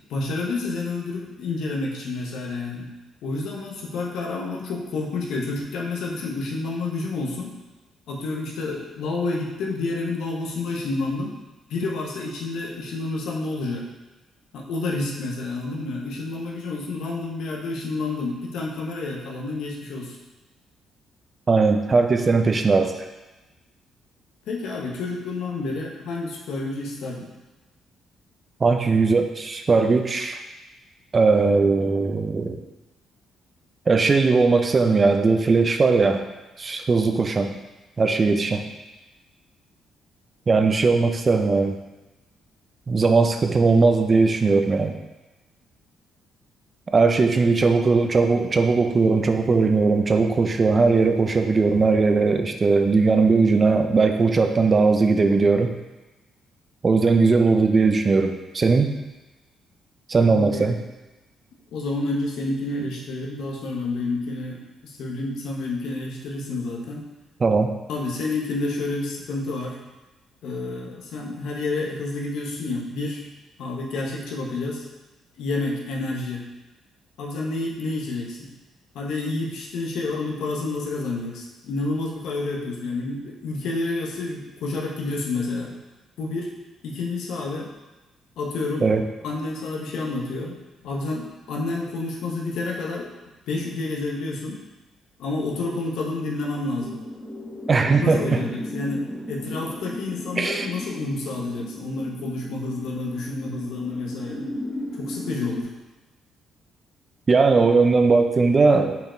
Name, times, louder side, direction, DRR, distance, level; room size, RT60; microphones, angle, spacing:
voice 1, 0.1-2.9 3.2-7.5 8.1-11.4 11.7-13.9 14.5-20.2 24.5-27.3 60.3-60.7 61.7-67.0 67.9-69.8 70.4-73.2 73.6-74.8 75.4-76.4 77.2-78.5 78.9-85.7 86.2-86.5 86.8-87.7 88.4-88.9 89.2-90.6 90.8-93.1 93.5-94.6 95.2-97.0 98.0-104.5 104.9-105.7, left 3 dB, 80° left, -1 dB, 1.2 m, -29 dB
voice 2, 21.5-22.9 28.6-30.4 31.1-32.6 33.9-36.2 36.6-37.5 38.0-38.6 40.5-41.8 42.9-45.0 46.9-55.7 56.8-58.9 60.1-60.8 67.4-67.7 88.8-89.0 97.7-98.4 100.4-100.7 107.3-109.0, right 4 dB, 35° right, 5 dB, 0.6 m, -19 dB
sound 1, 96.8-105.6, left 1 dB, ahead, 1.2 m, -35 dB
5.8 x 4.6 x 4.4 m, 1.1 s
cardioid pair, 90°, 0 cm